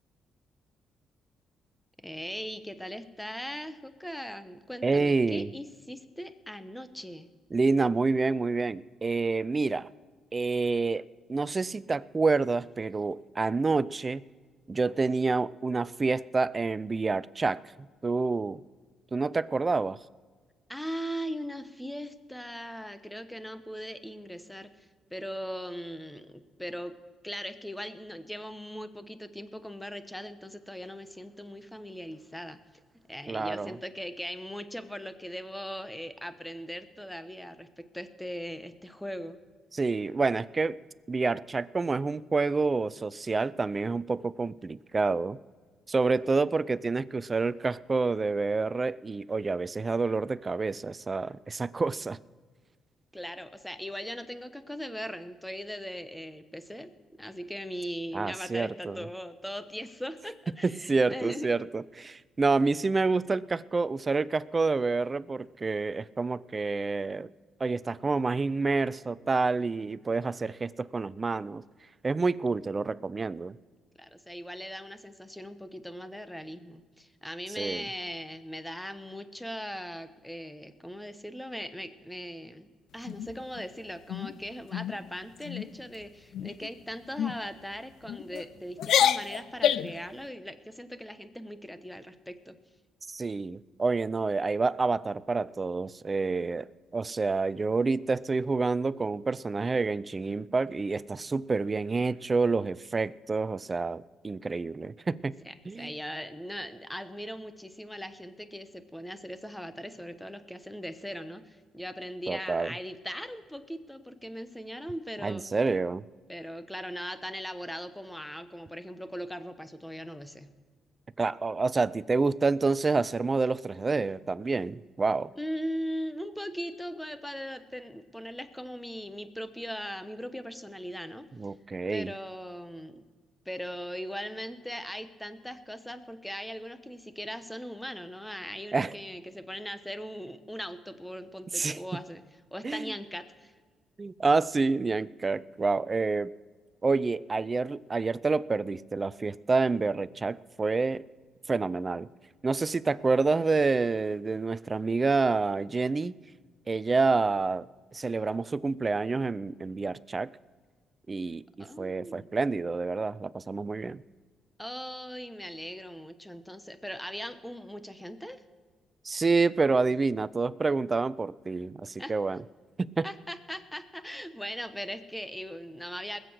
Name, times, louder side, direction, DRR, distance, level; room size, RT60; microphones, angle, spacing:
voice 1, 2.0-7.3 20.7-26.9 27.2-32.6 33.1-39.4 53.1-56.9 57.2-61.5 74.0-92.6 105.4-115.4 116.3-120.5 125.4-131.3 131.9-133.0 133.4-142.2 142.5-143.5 161.6-162.3 164.6-168.4 172.0-172.1 173.0-176.2, equal, 5° left, 11 dB, 1.1 m, -39 dB
voice 2, 4.8-5.5 7.5-9.9 10.3-11.0 11.3-14.3 14.7-17.6 18.0-18.6 19.1-20.0 33.3-33.8 39.7-40.8 41.1-45.4 45.9-52.2 58.1-59.1 60.6-67.3 67.6-71.6 72.0-73.6 77.6-77.9 93.1-96.7 96.9-105.4 105.7-105.9 112.3-112.7 115.2-116.0 121.2-125.3 131.4-132.1 138.7-138.9 141.5-141.8 142.6-142.9 144.0-146.3 146.8-151.1 151.5-152.1 152.4-156.2 156.7-160.3 161.1-164.0 169.0-172.4 172.8-173.1, right 4 dB, 30° right, 19 dB, 0.4 m, -28 dB
sound 1, 83.0-83.7 84.1-84.3 84.7-85.0 85.4-85.7 86.3-86.7 87.2-87.4 88.1-88.4 88.8-90.0, left 9 dB, 70° left, 0.5 m, -28 dB
20.5 x 7.7 x 6.3 m, 1.5 s
cardioid pair, 90°, 0 cm